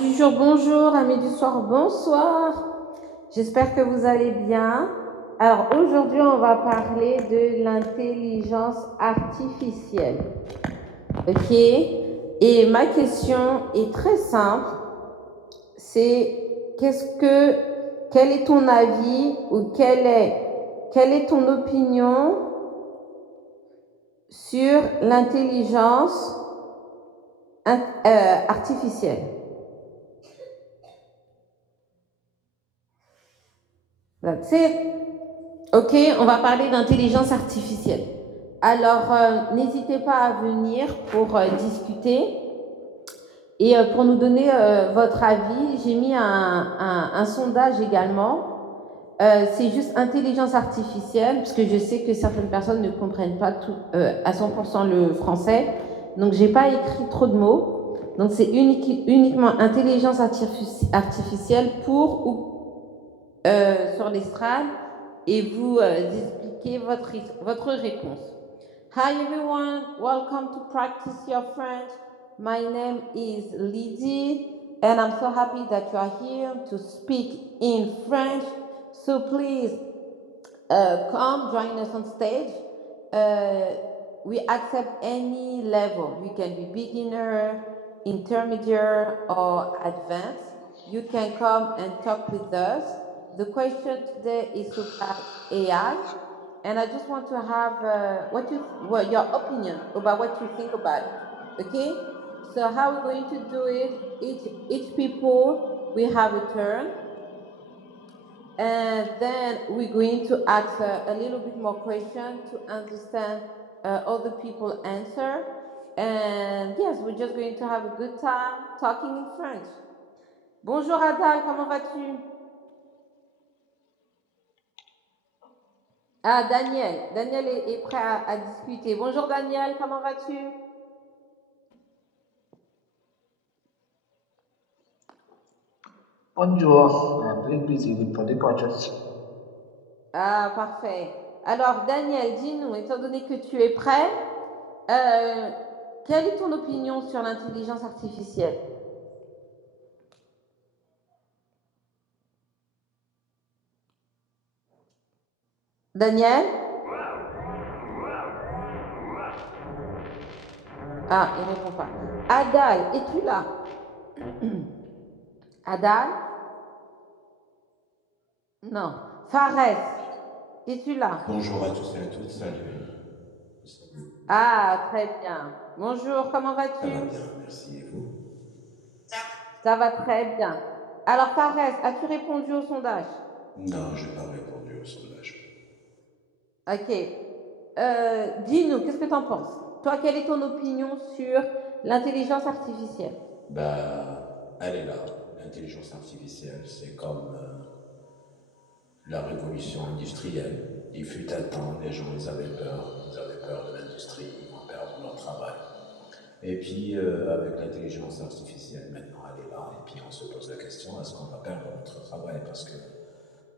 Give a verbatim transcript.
Bonjour, bonjour, amis du soir, bonsoir. J'espère que vous allez bien. Alors aujourd'hui, on va parler de l'intelligence artificielle. Ok? Et ma question est très simple. C'est qu'est-ce que, quel est ton avis ou quelle est, quelle est ton opinion sur l'intelligence euh, artificielle? That's it. Ok, on va parler d'intelligence artificielle. Alors, euh, n'hésitez pas à venir pour euh, discuter et euh, pour nous donner euh, votre avis. J'ai mis un, un, un sondage également. Euh, c'est juste intelligence artificielle, parce que je sais que certaines personnes ne comprennent pas tout, euh, à cent pour cent le français. Donc, j'ai pas écrit trop de mots. Donc, c'est unique, uniquement intelligence artificielle pour ou Euh, sur l'estrade et vous euh, expliquez votre, votre réponse. Hi everyone, welcome to Practice Your French. My name is Lydie and I'm so happy that you are here to speak in French. So please uh, come join us on stage. Uh, we accept any level. You can be beginner, intermediate or advanced. You can come and talk with us. The question today is about A I, and I just want to have uh, what you, well, your opinion about what you think about it. Okay? So how we're going to do it? Each each people we have a turn, and then we're going to ask uh, a little bit more question to understand uh, other people answer. And yes, we're just going to have a good time talking in French. Bonjour Adal, comment vas-tu? Ah, Daniel. Daniel est, est prêt à, à discuter. Bonjour Daniel, comment vas-tu? Bonjour, I'm very busy with the projects. Ah, parfait. Alors Daniel, dis-nous, étant donné que tu es prêt, euh, quelle est ton opinion sur l'intelligence artificielle? Daniel? Ah, il ne répond pas. Adal, es-tu là? Adal? Non. Fares, es-tu là? Bonjour à tous et à toutes, salut. Ah, très bien. Bonjour, comment vas-tu? Ça va bien, merci. Et vous? Ça va très bien. Alors, Fares, as-tu répondu au sondage? Non, je n'ai pas répondu au sondage. Ok. Euh, dis-nous, qu'est-ce que tu en penses? Toi, quelle est ton opinion sur l'intelligence artificielle? Bah, elle est là. L'intelligence artificielle, c'est comme euh, la révolution industrielle. Il fut un temps, les gens ils avaient peur. Ils avaient peur de l'industrie, ils vont perdre leur travail. Et puis, euh, avec l'intelligence artificielle, maintenant, elle est là. Et puis, on se pose la question, est-ce qu'on va perdre notre travail? Parce que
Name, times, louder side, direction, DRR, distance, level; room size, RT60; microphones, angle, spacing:
voice 1, 0.0-2.6 3.3-4.9 5.4-10.2 10.6-10.7 11.1-11.9 12.4-14.8 15.8-16.3 16.8-17.6 18.1-20.3 20.9-22.4 24.3-26.3 27.7-29.3 30.2-30.6 30.8-30.9 34.2-34.8 35.7-38.0 38.6-42.3 43.6-48.4 49.2-57.6 57.9-62.4 63.4-64.7 65.3-68.2 68.9-71.9 72.4-74.4 74.8-77.2 77.6-78.5 78.9-79.7 80.7-82.6 83.1-83.8 84.2-87.6 88.1-90.3 90.9-92.8 93.3-96.0 96.6-101.1 101.7-102.0 102.6-104.4 104.7-105.6 105.9-106.9 108.6-112.4 112.7-113.4 113.8-115.4 116.0-119.6 120.6-122.2 126.2-130.5 140.1-141.1 141.4-144.2 144.9-145.5 146.1-148.5 155.9-156.5 161.1-161.9 162.3-163.4 164.4-164.7 165.7-166.1 168.6-168.9 169.3-169.8 170.7-171.3 174.3-177.1 179.6-180.6 181.1-183.1 186.7-187.1 187.8-189.4 189.8-191.4 191.8-193.1, right 5 dB, 20° right, 6 dB, 0.5 m, -22 dB
voice 2, 94.7-95.7 98.6-98.9 99.9-100.1 100.7-102.5 103.5-103.9 104.4-104.7 107.6-108.1 108.3-108.6 112.5-112.6 136.4-138.9, left 5 dB, 45° left, 9 dB, 1.0 m, -25 dB
sound 1, 156.8-162.5 163.0-163.2 163.7-163.8 164.2-164.4, equal, ahead, 2.0 m, -35 dB
voice 3, 171.3-173.0 173.6-174.3 176.8-178.0 179.1-179.4 183.6-185.3 193.5-194.2 194.6-197.6 199.0-200.6 200.9-212.9, equal, 20° left, -2 dB, 1.9 m, -35 dB
17.5 x 6.9 x 3.5 m, 2.6 s
figure-of-eight pair, 95°, 0 cm